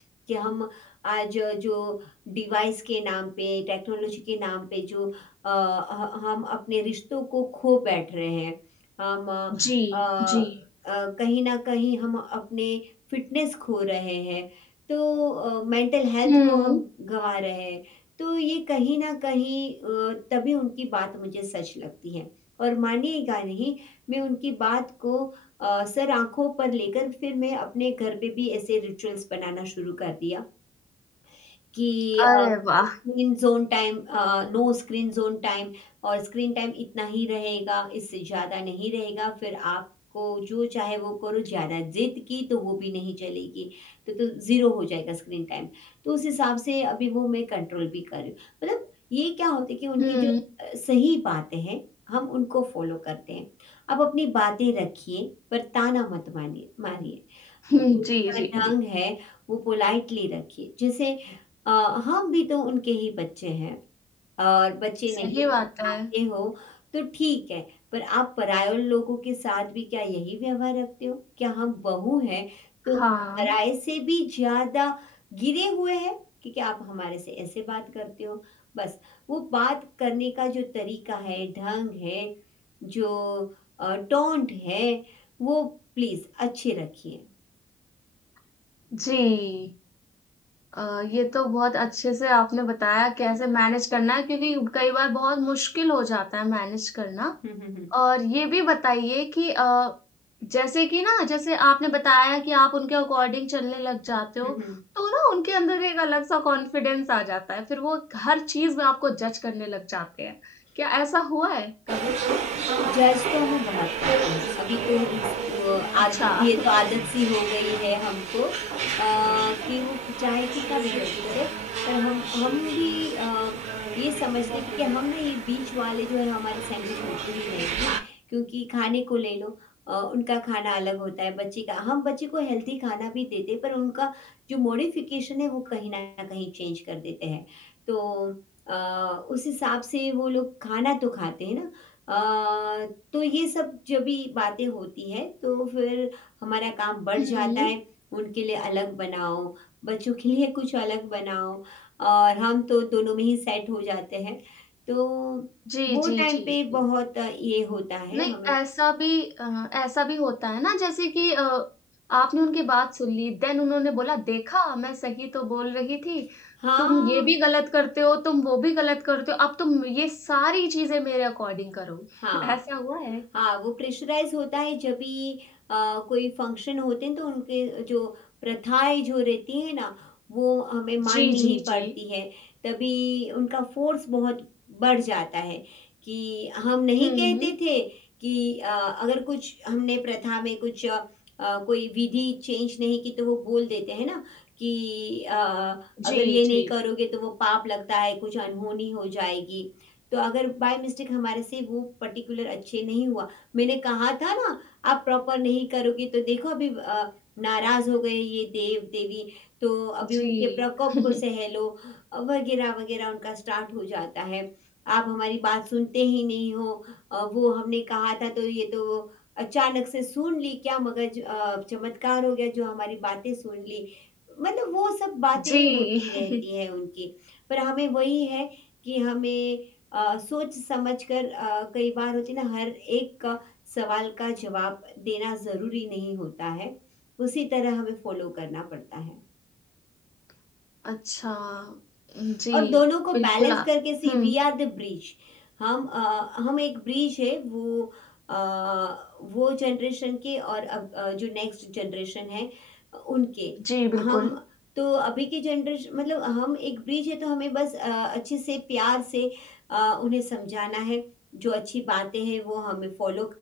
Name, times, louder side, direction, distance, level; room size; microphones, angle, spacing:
voice 1, 0.3-8.5 9.0-9.5 9.9-10.5 10.8-12.8 13.1-22.3 22.6-30.4 31.3-32.5 33.1-39.8 40.1-48.8 49.1-50.3 50.6-51.8 52.1-57.6 58.0-63.8 64.4-65.5 65.8-67.6 67.9-73.0 73.4-76.1 76.4-78.4 78.7-82.3 82.8-83.4 83.8-85.7 86.0-87.2 97.4-97.9 104.4-104.8 112.8-123.6 123.9-129.5 129.9-138.3 138.7-142.9 143.1-147.8 148.1-155.5 155.9-158.5 166.6-167.3 172.2-172.6 173.3-184.4 184.7-191.0 191.4-199.7 200.1-207.1 207.4-214.5 214.9-219.0 219.4-229.6 229.9-233.4 233.8-236.7 237.2-239.1 242.2-253.5 253.9-254.4 254.8-261.0 261.3-263.3, left 5 dB, 70° left, 0.6 m, -27 dB
voice 2, 9.5-10.6 16.2-16.8 32.2-33.0 50.0-50.4 57.6-58.7 65.2-66.1 73.0-73.5 88.9-89.7 90.7-97.4 97.9-99.9 100.4-112.1 115.9-116.7 147.2-147.7 155.7-156.5 158.1-161.6 162.1-166.5 166.8-173.2 181.0-181.9 187.0-187.5 196.0-196.7 210.1-210.6 210.9-211.2 225.4-226.4 240.8-241.8 242.1-242.8 243.1-243.6 244.0-244.4 253.7-254.3, left 4 dB, 25° left, 0.3 m, -24 dB
sound 1, 111.9-128.0, right 7 dB, 70° right, 0.4 m, -30 dB
2.9 x 2.1 x 2.2 m
supercardioid pair, 55°, 12 cm